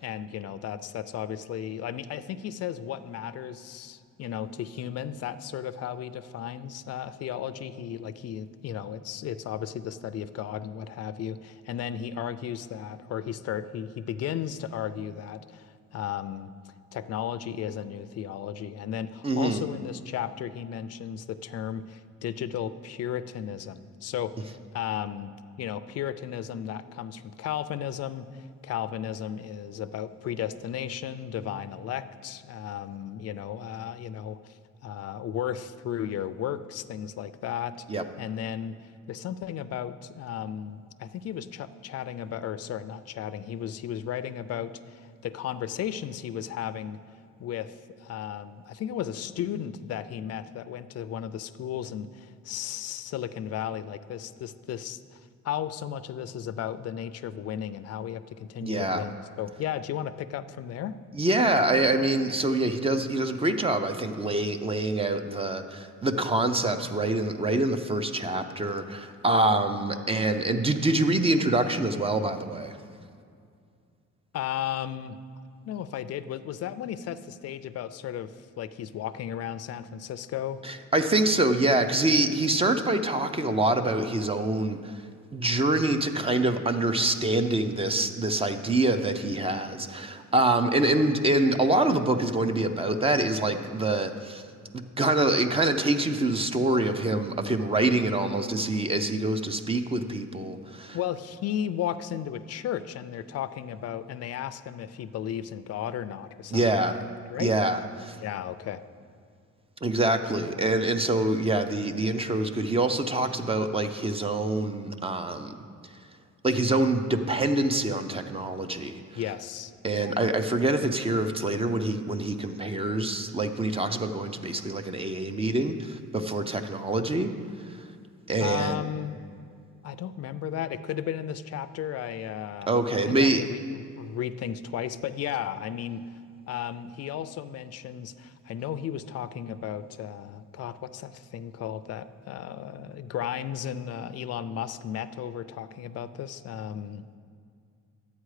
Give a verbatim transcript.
And, you know, that's that's obviously, I mean, I think he says what matters, you know, to humans. That's sort of how he defines uh, theology. He, like he, you know, it's it's obviously the study of God and what have you. And then he argues that, or he start he, he begins to argue that um, technology is a new theology. And then mm-hmm. also in this chapter, he mentions the term digital Puritanism. So, um, you know, Puritanism, that comes from Calvinism. Calvinism is about predestination, divine elect, um, you know, uh, you know, uh, worth through your works, things like that. Yep. And then there's something about, um, I think he was ch- chatting about, or sorry, not chatting. He was he was writing about the conversations he was having with, um, I think it was a student that he met that went to one of the schools in Silicon Valley, like this, this, this. How so much of this is about the nature of winning and how we have to continue yeah. to win. So, yeah, do you want to pick up from there? Yeah, I, I mean, so yeah, he does he does a great job, I think, laying laying out the the concepts right in right in the first chapter. Um, and and did did you read the introduction as well, by the way? Um. I don't know if I did. Was, was that when he sets the stage about sort of like he's walking around San Francisco? I think so, yeah, because he, he starts by talking a lot about his own journey to kind of understanding this this idea that he has. Um, and, and, and a lot of the book is going to be about that, is like the kind of, it kind of takes you through the story of him, of him writing it almost as he, as he goes to speak with people. Well, he walks into a church and they're talking about, and they ask him if he believes in God or not, or something. Yeah, like that, right? yeah, yeah. Okay, exactly. And and so yeah, the the intro is good. He also talks about like his own, um, like his own dependency on technology. Yes. And I, I forget if it's here or if it's later when he when he compares, like when he talks about going to basically like an A A meeting but for technology. And. Um, I don't remember that. It could have been in this chapter. I uh, okay, I may read things twice, but yeah, I mean, um, he also mentions. I know he was talking about uh, God. What's that thing called that uh, Grimes and uh, Elon Musk met over talking about this? Um,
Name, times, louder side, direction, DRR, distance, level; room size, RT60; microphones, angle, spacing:
voice 1, 0.0-16.5 16.9-25.3 25.6-47.0 47.4-55.2 55.4-61.0 74.3-75.2 75.6-80.6 100.9-107.0 107.3-107.6 108.2-108.8 119.1-120.2 128.4-129.2 129.8-132.7 133.1-147.0, left 10 dB, 55° left, 13 dB, 0.4 m, -34 dB
voice 2, 19.2-19.6 37.9-38.0 58.6-59.0 61.2-72.8 80.6-84.9 85.3-94.4 94.7-101.0 106.5-107.0 107.4-108.2 109.8-115.6 116.4-119.0 119.8-127.3 127.7-127.8 128.3-128.8 132.7-133.4, right 2 dB, 20° right, 8 dB, 0.5 m, -25 dB
11.5 x 8.4 x 4.8 m, 2.3 s
cardioid pair, 150°, 31 cm